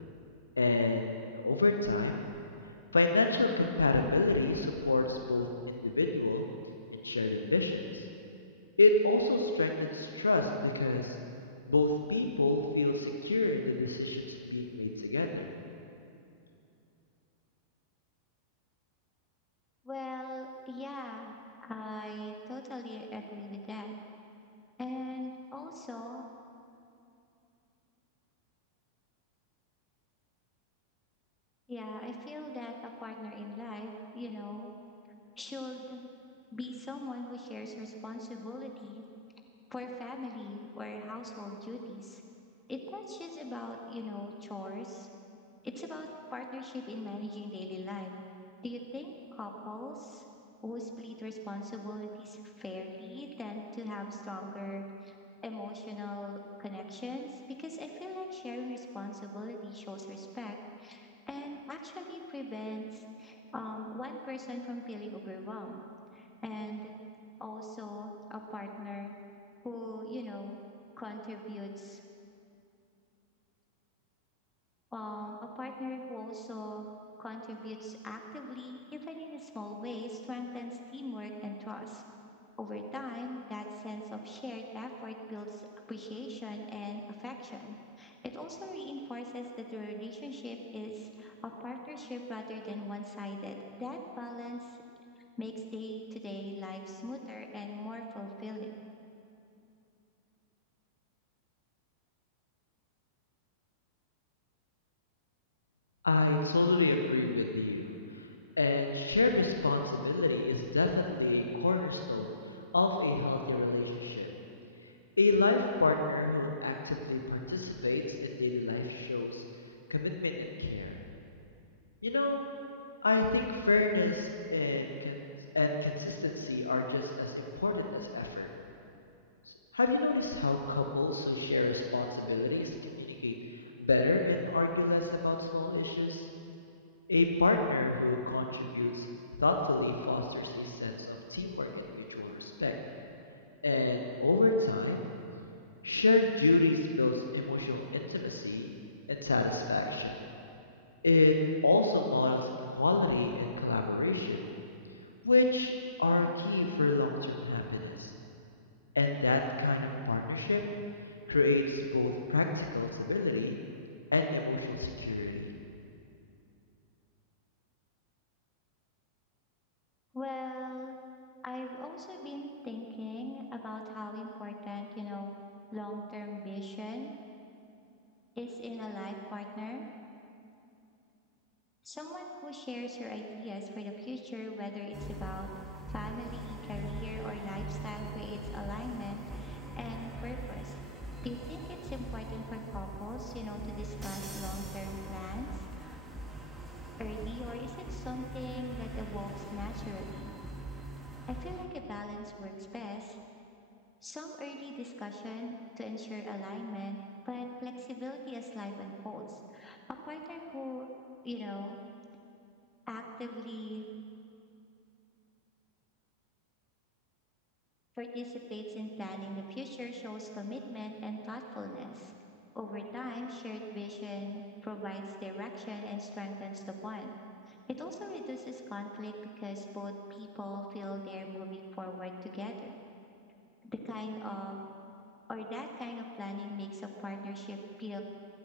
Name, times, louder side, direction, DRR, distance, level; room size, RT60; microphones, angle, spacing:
voice 1, 0.6-2.2 2.9-6.4 6.9-8.1 8.8-11.2 11.7-15.5 106.0-108.3 108.6-114.3 115.2-119.4 119.9-121.0 122.0-122.4 123.0-125.2 125.5-128.5 129.5-136.3 137.1-139.1 139.4-142.7 143.6-145.1 145.8-148.7 149.1-150.1 151.0-151.3 151.6-154.4 155.2-155.7 156.0-158.1 158.9-160.6 161.1-163.6 164.1-165.5, left 3 dB, 75° left, 7 dB, 1.0 m, -29 dB
voice 2, 19.8-21.3 21.6-23.9 24.8-26.2 31.7-34.7 35.4-36.0 36.5-39.0 39.7-42.2 42.7-45.1 45.6-48.1 48.6-50.2 50.6-55.2 55.4-65.8 66.1-66.9 67.4-69.2 69.6-70.6 71.0-72.0 74.9-76.9 77.2-82.0 82.6-94.8 95.4-98.8 170.1-171.0 171.4-175.3 175.7-177.1 178.4-179.9 181.8-185.5 185.9-190.8 191.2-196.0 197.0-200.3 201.3-203.2 204.0-207.0 207.2-210.9 211.2-211.8 212.9-213.9 217.9-222.1 222.5-227.2 227.5-232.8 233.6-234.6 235.3-238.0, left 1 dB, 10° left, 1 dB, 2.2 m, -41 dB
sound 1, 184.9-201.7, right 2 dB, 10° right, 2.3 m, -42 dB
25.0 x 14.5 x 7.7 m, 2.7 s
figure-of-eight pair, 90°, 0 cm